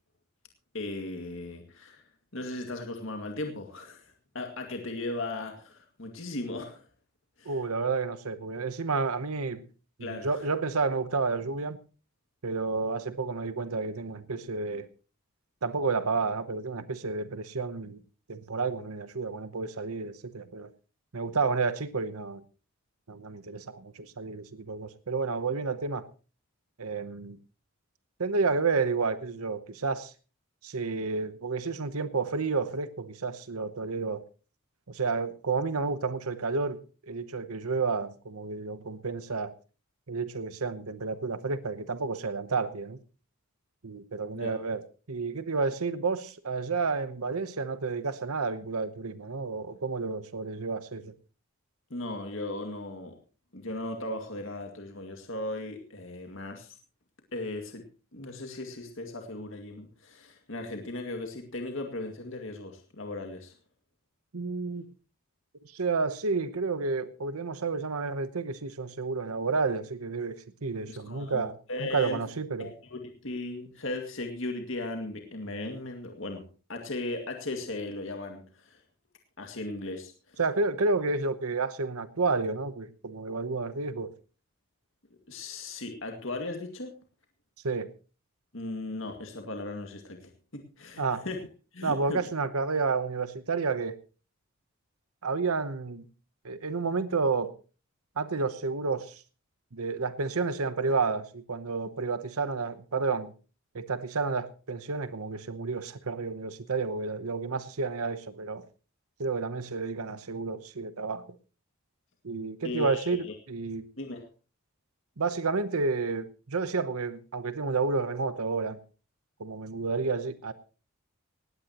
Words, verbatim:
Eh, no sé si estás acostumbrado al mal tiempo, a, a que te llueva muchísimo. Uy, la verdad que no sé, porque encima a mí, Claro. yo, yo pensaba que me gustaba la lluvia, pero hace poco me di cuenta de que tengo una especie de, tampoco de la pavada, ¿no? Pero tengo una especie de depresión temporal cuando viene la lluvia, cuando no puedo salir, etcétera. Pero me gustaba cuando era chico y no, no, no me interesaba mucho salir de ese tipo de cosas. Pero bueno, volviendo al tema, eh, tendría que ver igual, qué sé yo, quizás, si, porque si es un tiempo frío, fresco, quizás lo tolero. O sea, como a mí no me gusta mucho el calor, el hecho de que llueva como que lo compensa el hecho de que sean temperaturas frescas, y que tampoco sea la Antártida, ¿no? Y- pero tendría que Ya. ver. ¿Y qué te iba a decir? Vos allá en Valencia no te dedicás a nada vinculado al turismo, ¿no? ¿O cómo lo sobrellevas eso? No, yo no, yo no trabajo de nada de turismo, yo soy eh, más, eh, se- no sé si existe esa figura allí en, en Argentina, creo que sí, técnico de prevención de riesgos laborales. Mm, O sea, sí, creo que, porque tenemos algo que se llama R T, que sí son seguros laborales, así que debe existir Es eso. Nunca, como nunca lo Health conocí, pero Security, Health Security and Environment, bueno, H, H S E lo llaman así en inglés. o sea, creo, creo que es lo que hace un actuario, ¿no? Que como evalúa riesgos. Sí, ¿actuario has dicho? Sí. Mm, No, esta palabra no existe aquí. Ah, no, porque acá es una carrera universitaria que habían, eh, en un momento, antes los seguros de las pensiones eran privadas y cuando privatizaron, la- perdón, estatizaron las pensiones, como que se murió esa carrera universitaria porque la- lo que más hacían era eso, pero creo que también se dedican a seguros, sí, de trabajo. ¿Y qué te iba a decir? Y Y dime. básicamente, yo decía porque, aunque tengo un laburo remoto ahora, como me mudaría allí,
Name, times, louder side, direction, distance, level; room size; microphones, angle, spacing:
voice 1, 0.7-2.0 2.3-6.8 7.4-7.6 10.0-10.5 44.3-44.6 51.9-53.1 53.5-56.8 57.3-57.8 58.1-63.5 70.9-72.2 72.6-76.4 76.7-78.8 79.4-80.4 85.3-86.9 88.5-91.4 91.7-92.2 112.6-113.3 114.0-114.3, left 2 dB, 60° left, 2.1 m, -37 dB
voice 2, 7.4-9.6 10.0-11.8 12.4-14.9 15.6-18.0 18.3-20.7 21.1-22.4 23.1-26.1 26.8-27.4 28.2-30.1 30.6-34.2 34.9-36.8 37.1-39.5 40.1-43.0 43.8-44.8 45.1-51.1 64.3-64.9 65.7-72.7 80.4-84.1 87.6-87.9 91.0-91.2 91.8-94.0 95.2-96.0 96.4-97.5 98.2-99.2 99.7-103.3 103.7-108.6 109.2-111.3 112.2-113.9 115.2-118.8 119.4-120.5, right 4 dB, 75° right, 0.9 m, -30 dB
19.0 x 16.0 x 3.0 m
head